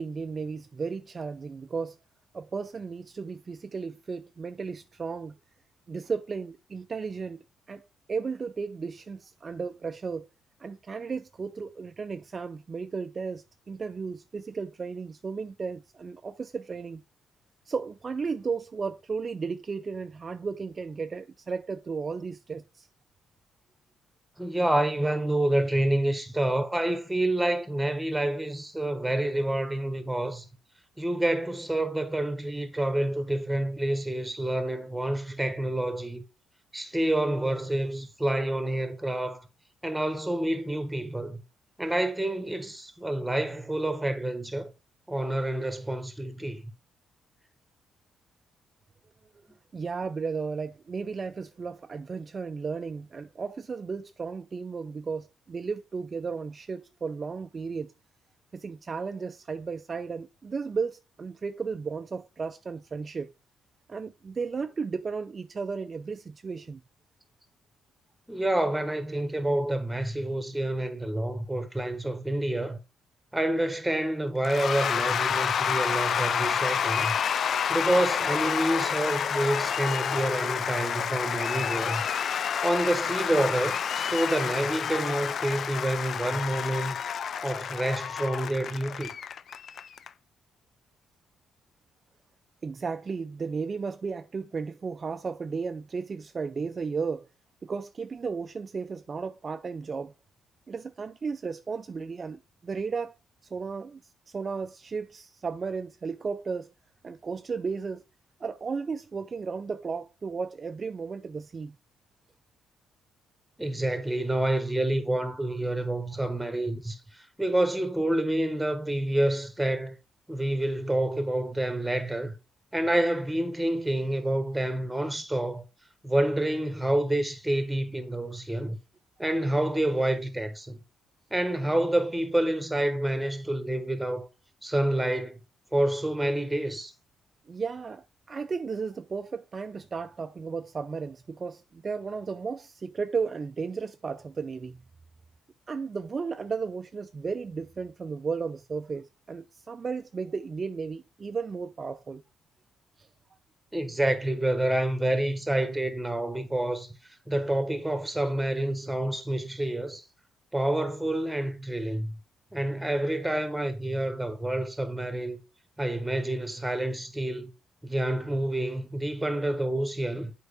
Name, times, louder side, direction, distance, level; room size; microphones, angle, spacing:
voice 1, 0.0-2.0 2.3-5.4 5.9-10.3 10.6-17.0 17.7-22.9 49.7-57.9 58.5-63.3 63.9-66.8 92.6-97.3 97.6-100.1 100.7-103.1 103.5-104.0 104.3-106.7 107.0-108.0 108.4-111.7 137.5-144.8 145.7-152.2 153.0-153.1, right 5 dB, 35° right, 0.3 m, -34 dB
voice 2, 24.4-30.5 31.0-36.2 36.7-39.5 39.8-41.4 41.8-44.7 45.1-46.6 68.3-72.8 73.3-77.2 77.7-82.0 82.6-87.0 87.4-89.1 113.6-120.0 120.3-122.4 122.7-125.6 126.0-128.8 129.2-130.8 131.3-134.3 134.6-135.4 135.7-136.9 153.7-156.9 157.3-160.0 160.5-162.2 162.5-165.4 165.8-167.5 167.8-170.3, right 1 dB, 5° right, 1.2 m, -28 dB
Cheering / Applause / Crowd, 74.4-90.1, left 8 dB, 60° left, 0.3 m, -29 dB
8.0 x 4.5 x 3.4 m
cardioid pair, 90°, 0 cm